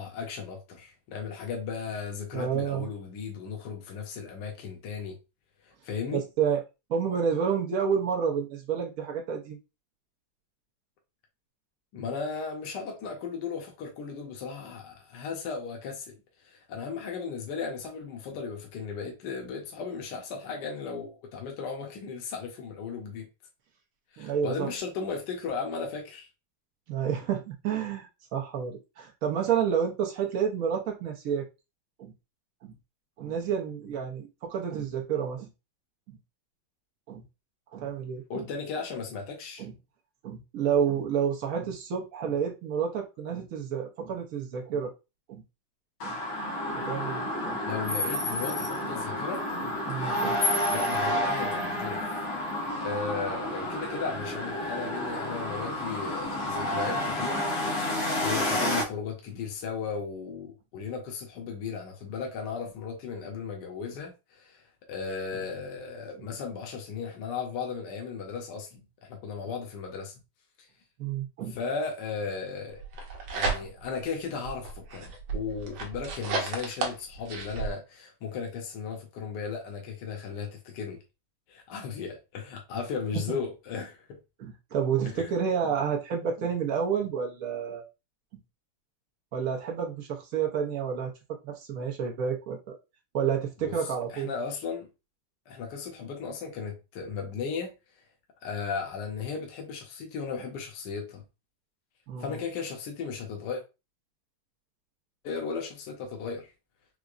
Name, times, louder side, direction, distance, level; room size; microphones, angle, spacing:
voice 1, 0.0-5.2 5.6-6.3 11.9-16.2 16.4-23.3 24.1-26.3 38.3-39.7 47.6-49.4 50.3-52.0 52.8-57.5 57.8-64.6 64.9-70.1 71.5-72.8 73.3-81.0 81.5-84.2 85.0-85.3 93.6-93.7 94.1-94.9 95.5-97.7 98.4-101.2 102.2-103.6 105.2-106.5, left 5 dB, 65° left, 1.3 m, -36 dB
voice 2, 2.3-2.9 6.1-6.6 6.9-9.6 24.2-24.7 26.9-31.5 32.0-32.1 32.6-32.7 33.2-35.5 36.1-36.2 37.1-37.2 37.7-38.5 39.6-39.7 40.2-44.9 45.3-45.4 46.0-46.2 46.7-47.6 48.8-48.9 49.6-50.4 71.0-71.6 84.4-87.8 89.3-92.8 93.1-94.3 102.1-102.4, right 7 dB, 65° right, 0.9 m, -30 dB
sound 1, 46.0-58.8, left 1 dB, 85° left, 1.7 m, -30 dB
sound 2, 72.8-74.0 74.4-77.7, right 4 dB, 80° right, 1.4 m, -33 dB
4.7 x 2.1 x 2.4 m
omnidirectional pair, 2.2 m